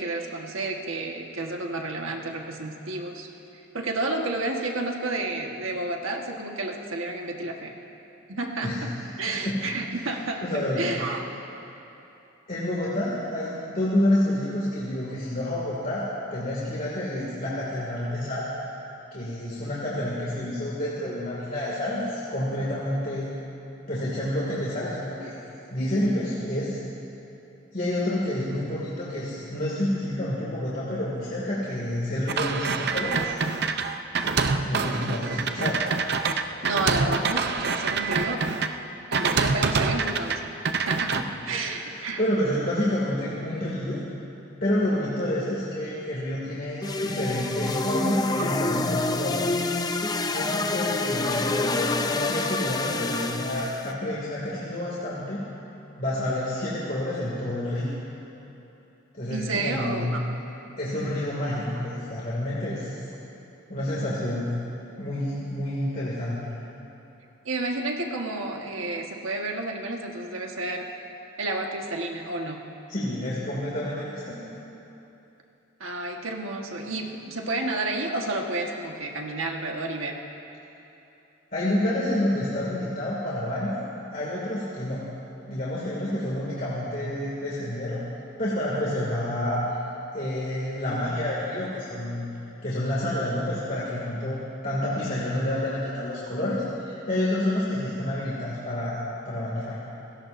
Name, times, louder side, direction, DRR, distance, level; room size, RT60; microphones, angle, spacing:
voice 1, 0.0-3.3 3.7-7.7 8.3-8.8 9.2-11.3 36.6-38.5 39.1-40.5 40.9-42.2 59.3-60.2 67.4-70.9 71.4-72.6 75.8-80.2, right 2 dB, 85° right, 1 dB, 1.5 m, -31 dB
voice 2, 10.4-10.9 12.5-18.5 19.1-23.3 23.9-25.3 25.7-26.8 27.7-33.3 34.6-35.8 41.6-44.0 44.6-49.4 50.3-55.4 56.0-57.9 59.1-60.2 60.8-63.0 63.7-64.5 65.0-66.4 72.9-74.5 81.5-83.8 84.1-85.0 85.5-88.0 88.4-89.8 90.1-92.3 92.6-99.8, left 1 dB, 45° left, -7 dB, 2.4 m, -29 dB
sound 1, 32.3-38.7 39.1-40.4 40.6-41.2, right 4 dB, 55° right, 0.6 m, -26 dB
sound 2, 46.8-53.9, left 2 dB, 20° left, 0.5 m, -27 dB
28.0 x 17.0 x 2.7 m, 2.9 s
head